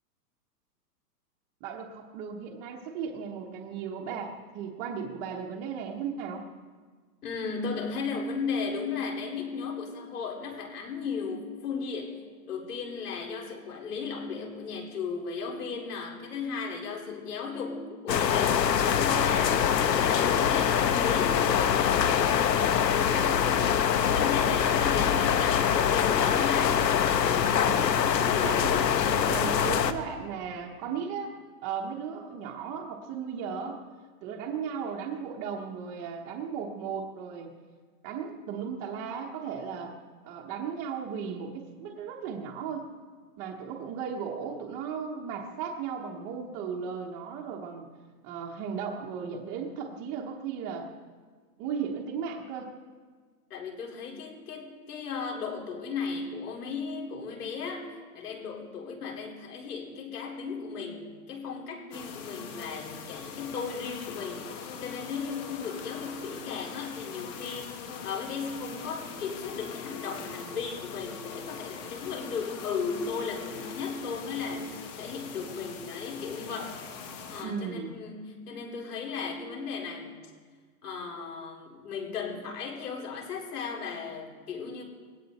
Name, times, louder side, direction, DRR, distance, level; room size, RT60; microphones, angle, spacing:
voice 1, 1.6-6.4 27.5-28.9 29.2-31.3 31.6-33.8 34.2-37.5 38.0-39.9 40.2-42.9 43.4-47.9 48.2-50.9 51.6-52.7 77.4-77.9, right 6 dB, 20° right, -1 dB, 0.9 m, -36 dB
voice 2, 7.2-12.2 12.5-26.8 53.5-64.6 64.8-76.8 77.3-80.1 80.8-84.8, left 5 dB, 65° left, 0 dB, 4.5 m, -36 dB
sound 1, 18.1-29.9, left 8 dB, 85° left, 1.3 m, -24 dB
sound 2, 61.9-77.4, left 6 dB, 20° left, 1.2 m, -42 dB
20.0 x 17.0 x 4.2 m, 1.5 s
hypercardioid pair, 160°, 49 cm